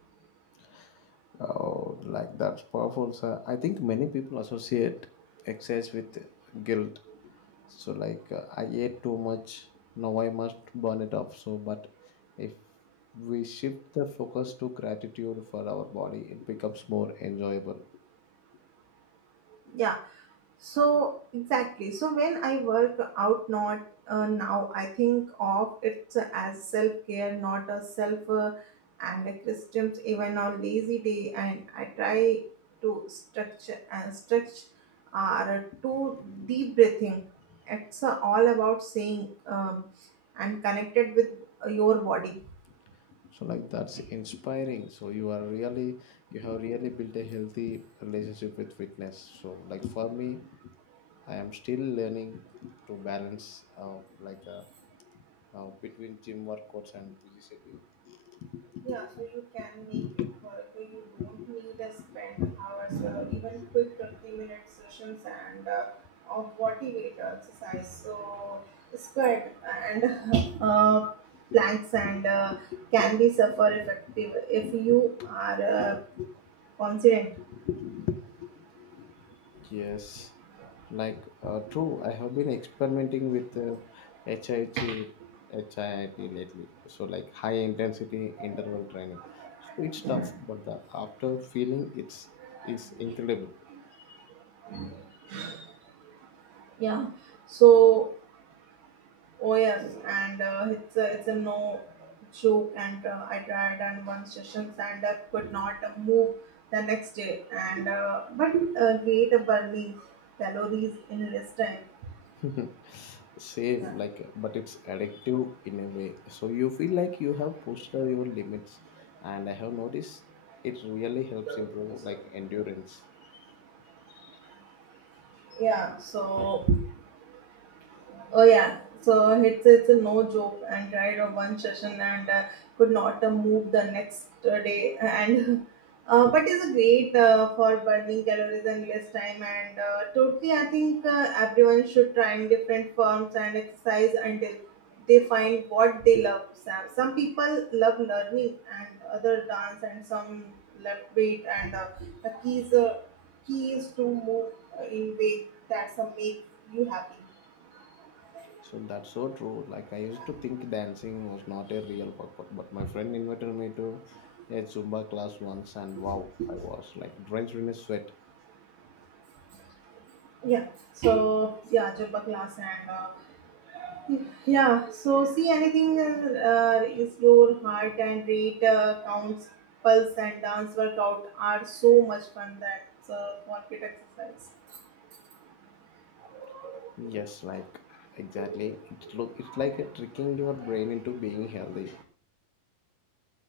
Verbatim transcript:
Oh, like that's powerful, sir. I think many people associate exercise with guilt. So, like, uh, I ate too much, now I must burn it off. So, but if we shift the focus to gratitude for our body, it becomes more enjoyable. Yeah. So exactly. So when I work out, not uh, now, I think of it as self care, not a self. Uh, and like systems, even on lazy day, and I try to structure and stretch or to deep breathing. It's uh, all about saying um, and connected with uh, your body. So, like, that's inspiring. So, you are really, you have really built a healthy relationship with fitness. So, like, for me, I am still learning to balance, uh, like, uh, uh, between gym workouts and busy schedule. Yeah, so you can make it work. You don't need to spend hours, uh, even quick thirty minute sessions and uh, of body weight exercise. So squat and uh, planks and uh, can be suffer effective if you are uh, confident. Yes, like uh, true. I have been experimenting with uh, H I I T, H I I T lately. So like high intensity interval training. So it's tough, but the after feeling it's is incredible. Yeah. So oh yes, and uh, it's a, it's a no joke. And uh, I tried and one session and uh, could not uh, move the next day. And uh, but uh, great burning calories in less time. Same, like, but it's addictive in a way. So you feel like you have pushed your limits, and I have noticed it really helps improve like endurance. Yeah. So oh yeah. So it's it's a no joke. And tried uh, one session and uh, could not uh, move the next uh, day. And uh, but it's a great uh, for burning calories and less time. And uh, totally, I think uh, everyone should try in different forms and exercise until they find what they love. Some, some people love learning and other dance and some love weight. And uh, the keys uh, key is to move uh, in way that's uh, make you happy. So that's so true. Like I used to think dancing was not a real workout, but my friend invited me to a Zumba class once, and wow, I was like drenched in a sweat. Yeah. So yeah, Jumba class and uh, yeah. So see anything uh, is your heart and rate uh, counts, pulse and dance workout are so much fun that it's a market exercise. Yes, like exactly. It look it's like a tricking your brain into being healthy.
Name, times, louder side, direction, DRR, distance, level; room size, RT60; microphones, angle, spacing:
voice 1, 0.6-0.9 1.3-4.9 5.5-6.3 6.5-6.9 7.7-9.7 10.0-11.8 12.4-12.5 13.1-17.8 36.3-36.6 43.3-50.4 51.3-54.7 55.5-57.8 58.1-58.5 58.7-59.3 59.6-60.5 61.2-61.5 62.4-62.5 63.3-63.8 67.7-67.8 71.0-71.1 72.0-72.8 74.6-75.3 75.8-76.3 77.7-79.1 79.5-80.3 80.9-85.1 85.5-89.5 89.8-92.3 92.6-93.5 94.0-94.2 94.7-94.9 112.4-120.2 120.6-123.0 123.3-123.5 124.1-124.3 125.5-125.6 154.8-154.9 158.6-168.0 187.0-192.0, left 9 dB, 70° left, 10 dB, 2.4 m, -34 dB
voice 2, 20.7-23.8 24.1-28.5 29.0-32.4 32.8-33.0 33.7-34.4 35.1-36.1 36.5-37.2 37.7-39.8 40.4-41.3 41.6-42.3 58.9-59.1 59.6-59.7 61.5-61.9 62.2-62.3 62.6-63.3 63.7-63.9 64.3-64.6 65.0-65.9 66.3-68.6 69.2-71.0 71.5-72.6 72.9-76.0 76.8-77.3 84.8-84.9 88.5-88.7 90.0-90.3 92.6-92.7 93.1-93.2 94.7-94.9 95.3-95.6 96.8-97.1 97.5-98.1 99.4-101.8 102.4-106.3 106.7-109.9 110.4-111.8 121.5-121.7 125.6-126.8 128.3-128.7 129.1-134.1 134.4-135.6 136.1-144.5 145.1-146.4 146.7-150.5 150.8-151.9 152.4-153.0 153.5-155.4 155.7-156.3 156.7-157.0 166.4-166.5 170.4-170.6 171.0-173.1 173.8-179.3 179.8-182.8 183.1-183.6 184.2-184.3 186.6-186.8 188.4-188.6, right 8 dB, 75° right, 1 dB, 3.9 m, -25 dB
13.0 x 8.8 x 6.4 m, 0.40 s
omnidirectional pair, 4.8 m